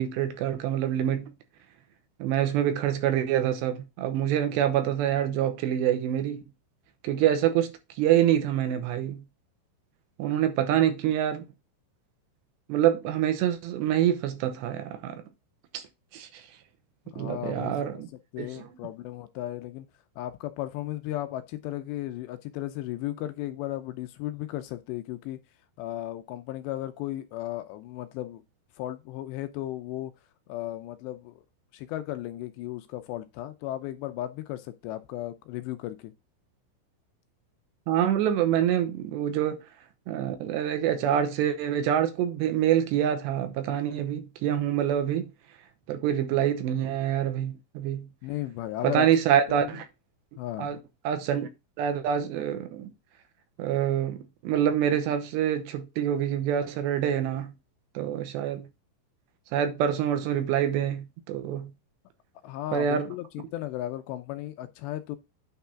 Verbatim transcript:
Credit card का मतलब limit मैं उसमें भी खर्च कर दिया था सब। अब मुझे क्या पता था यार जॉब चली जाएगी मेरी, क्योंकि ऐसा कुछ किया ही नहीं था मैंने भाई। उन्होंने पता नहीं क्यों यार, मतलब हमेशा मैं ही फंसता था यार। मतलब हाँ, हो यार समझ सकते हैं, प्रॉब्लम होता है, लेकिन आपका परफॉर्मेंस भी आप अच्छी तरह के अच्छी तरह से रिव्यू करके एक बार आप डिस्प्यूट भी कर सकते हैं, क्योंकि कंपनी का अगर कोई आ, मतलब फॉल्ट हो है तो वो आ, मतलब स्वीकार कर लेंगे कि उसका फॉल्ट था, तो आप एक बार बात भी कर सकते हैं आपका रिव्यू करके। हाँ मतलब मैंने वो जो एच आर से एच आर को भी मेल किया था, पता नहीं अभी किया हूँ मतलब अभी, पर कोई रिप्लाई तो नहीं आया यार अभी अभी। नहीं भाई, अगर पता नहीं अच्छा। शायद आज हाँ। आज आज सन शायद आज अ, मतलब मेरे हिसाब से छुट्टी होगी क्योंकि आज सैटरडे है ना, तो शायद शायद परसों वरसों रिप्लाई दें तो। पर हाँ यार बिल्कुल, आप चिंता ना करें, अगर कंपनी अच्छा है तो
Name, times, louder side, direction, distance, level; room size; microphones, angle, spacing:
voice 1, 0.0-1.3 2.2-6.4 7.0-7.7 8.0-9.3 10.2-11.4 12.7-15.2 15.7-15.8 16.1-16.5 17.2-18.1 18.4-18.7 37.9-39.6 40.1-45.3 45.9-48.1 48.8-49.8 50.6-50.8 51.0-51.5 51.8-52.9 53.6-57.5 57.9-58.7 59.5-61.7 62.7-63.1, right 10 dB, 75° right, 3.0 m, -26 dB
voice 2, 17.1-18.0 18.3-19.9 20.2-25.4 25.8-28.4 28.8-30.1 30.5-31.4 31.7-36.1 48.2-49.1 49.3-49.8 50.4-50.7 62.4-65.2, left 14 dB, 80° left, 2.6 m, -35 dB
8.9 x 3.5 x 5.6 m
omnidirectional pair, 5.3 m